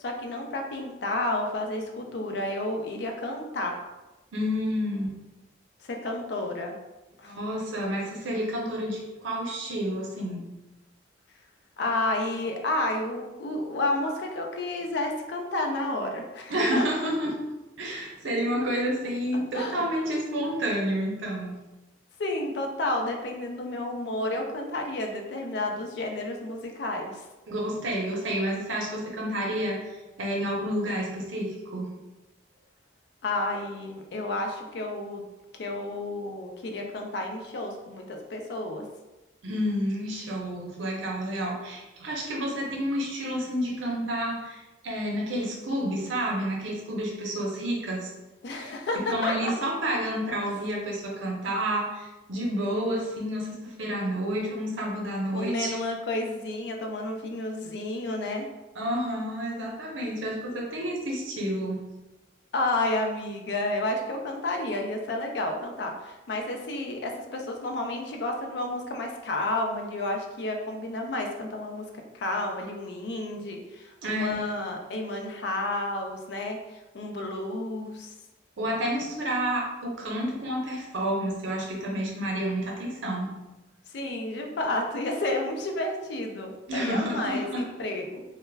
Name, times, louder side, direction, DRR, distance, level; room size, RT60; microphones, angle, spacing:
voice 1, 0.0-3.8 5.8-6.8 7.2-7.4 11.8-16.9 19.5-19.8 22.2-27.3 33.2-35.2 35.6-38.8 48.4-49.5 55.3-58.5 62.5-71.9 72.1-78.1 83.9-88.2, left 2 dB, 60° left, 2 dB, 0.4 m, -31 dB
voice 2, 4.3-5.1 7.2-10.5 16.5-17.4 17.8-21.6 27.5-31.9 39.4-48.1 48.5-48.7 49.1-55.8 58.8-61.8 74.0-74.5 78.6-83.5 86.7-87.6, equal, 80° right, -2 dB, 0.6 m, -30 dB
2.3 x 2.1 x 3.2 m, 1.1 s
head